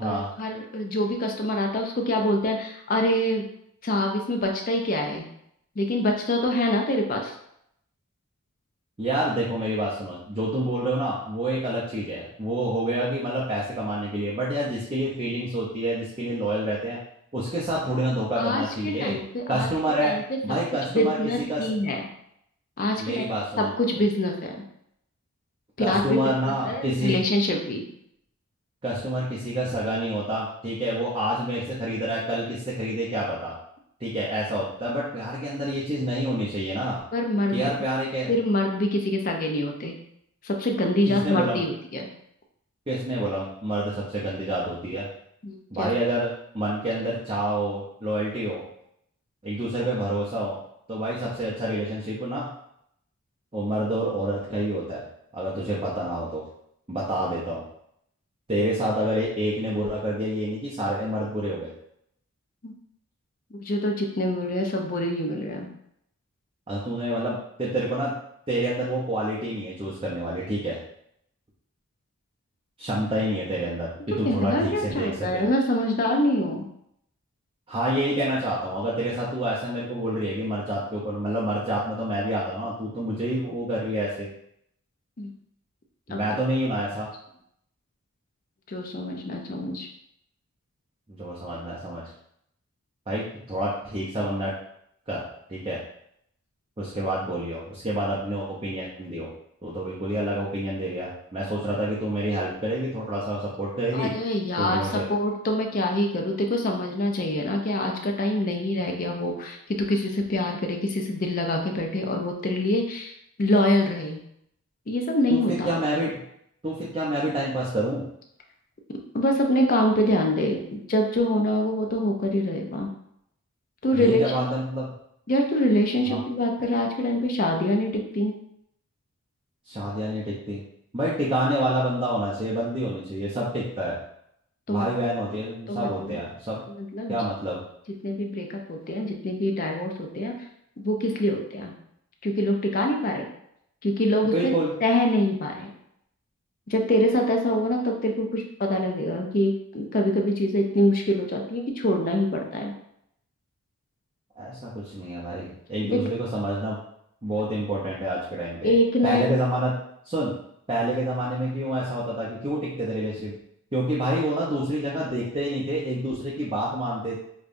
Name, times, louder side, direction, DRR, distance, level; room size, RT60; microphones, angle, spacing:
voice 1, 0.0-3.4 3.8-5.3 5.8-7.3 18.4-19.7 20.0-20.4 20.9-22.0 22.8-23.2 23.6-24.6 25.8-26.2 26.5-27.9 37.1-37.7 38.3-40.0 40.4-42.1 45.4-45.9 62.6-62.7 63.5-65.7 74.2-76.6 85.2-85.3 86.1-86.2 88.7-89.9 103.9-113.1 113.4-114.2 114.9-115.7 119.1-122.9 123.8-124.5 125.3-128.3 134.7-135.1 135.7-136.2 136.8-137.2 138.0-140.3 140.8-141.7 142.2-143.3 143.8-144.5 144.8-145.7 146.7-152.7 155.8-156.1 158.6-159.2, left 1 dB, 40° left, 2 dB, 0.5 m, -25 dB
voice 2, 9.0-17.0 17.3-19.1 19.5-20.2 20.4-21.6 23.0-23.7 25.8-27.2 28.8-33.5 34.0-37.0 37.5-38.3 41.1-41.6 42.9-45.1 45.7-46.3 46.5-48.6 49.4-50.6 50.9-52.5 53.5-55.0 55.3-56.4 56.9-57.6 58.5-61.7 66.7-68.1 68.5-70.8 72.8-75.4 77.7-84.3 86.1-87.1 91.1-92.0 93.1-94.5 95.1-95.2 95.5-95.8 96.8-99.3 99.6-104.1 104.6-105.1 115.3-116.2 116.6-118.0 123.9-124.9 126.1-126.2 129.6-130.6 130.9-134.0 134.7-136.6 137.1-137.6 144.3-144.7 154.4-156.8 157.2-158.7 159.0-159.7 160.0-160.3 160.7-163.3 163.7-167.2, right 1 dB, 25° right, -6 dB, 0.6 m, -28 dB
5.0 x 2.3 x 2.5 m, 0.72 s
head